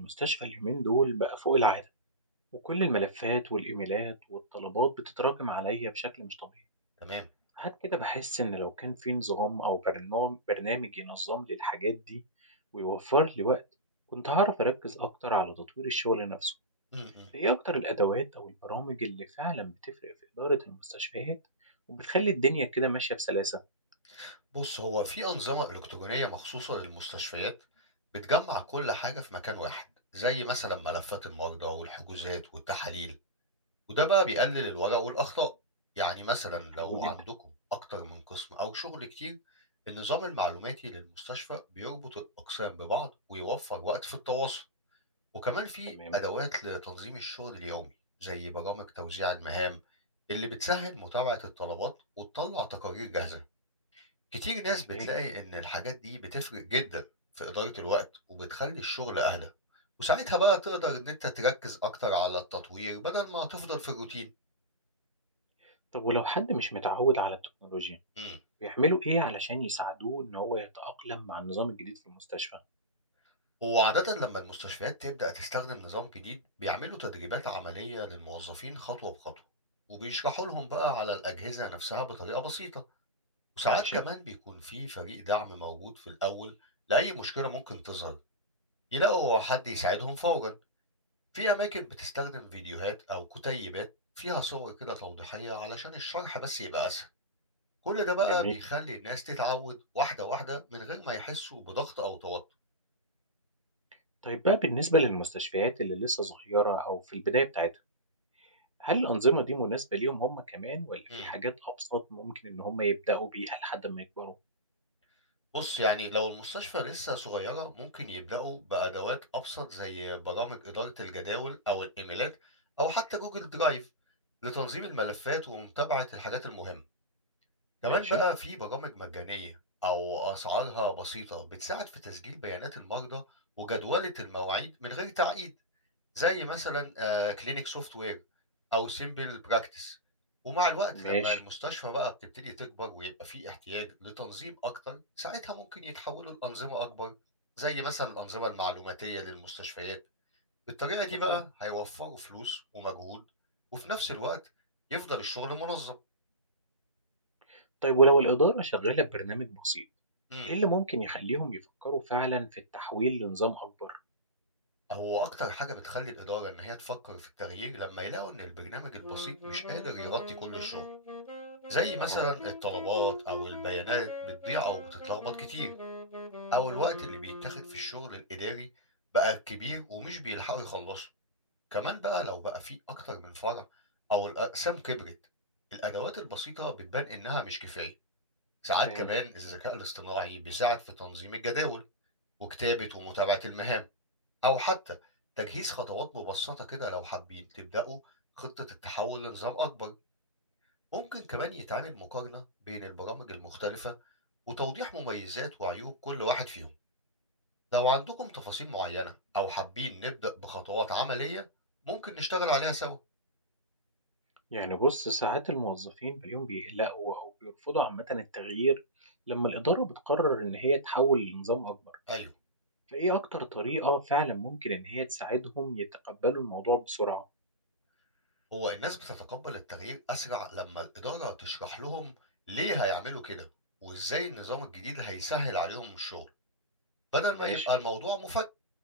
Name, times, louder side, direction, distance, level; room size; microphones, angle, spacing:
voice 1, 0.0-1.8 2.6-6.5 7.6-12.2 12.7-13.6 14.1-16.5 17.3-21.4 21.9-23.6 36.8-37.1 46.0-46.2 54.9-55.1 65.9-67.4 67.6-68.0 68.6-72.5 83.7-84.0 98.3-98.5 104.2-107.7 108.8-114.3 127.8-128.2 141.0-141.4 151.3-151.4 157.5-159.8 160.5-163.9 172.1-172.2 188.9-189.1 214.5-218.8 219.3-221.8 222.9-227.2 237.4-237.7, right 2 dB, 60° right, 0.9 m, -30 dB
voice 2, 16.9-17.3 24.1-27.5 28.1-29.8 30.1-32.4 32.7-33.1 33.9-35.5 36.0-37.2 37.9-39.4 39.9-44.6 45.4-47.9 48.2-49.8 50.3-51.9 52.2-53.4 54.0-54.1 54.3-57.0 57.4-58.0 58.3-59.5 60.0-64.3 68.2-68.4 73.6-79.3 79.9-82.8 83.6-86.5 86.9-88.1 88.9-90.5 91.3-93.8 94.2-97.1 97.8-102.4 111.1-111.3 115.5-122.3 122.8-123.9 124.4-126.8 127.8-129.5 129.8-133.2 133.6-135.5 136.1-138.2 138.7-140.0 140.4-147.1 147.6-150.0 150.8-153.2 153.7-154.4 154.9-155.9 160.3-160.5 164.9-170.9 171.7-175.7 176.5-178.7 179.1-181.1 181.7-183.6 184.1-185.1 185.8-187.9 188.6-191.8 192.6-193.8 194.4-194.9 195.4-198.0 198.4-199.9 200.9-203.9 204.5-206.7 207.7-211.4 211.8-213.0 222.1-222.3 228.5-232.1 232.5-233.4 233.8-236.2 237.1-238.4, equal, 55° left, 1.5 m, -33 dB
Wind instrument woodwind instrument, 169.0-178.0, left 2 dB, 70° left, 1.0 m, -41 dB
2.7 x 2.5 x 3.3 m
figure-of-eight pair, 175°, 18 cm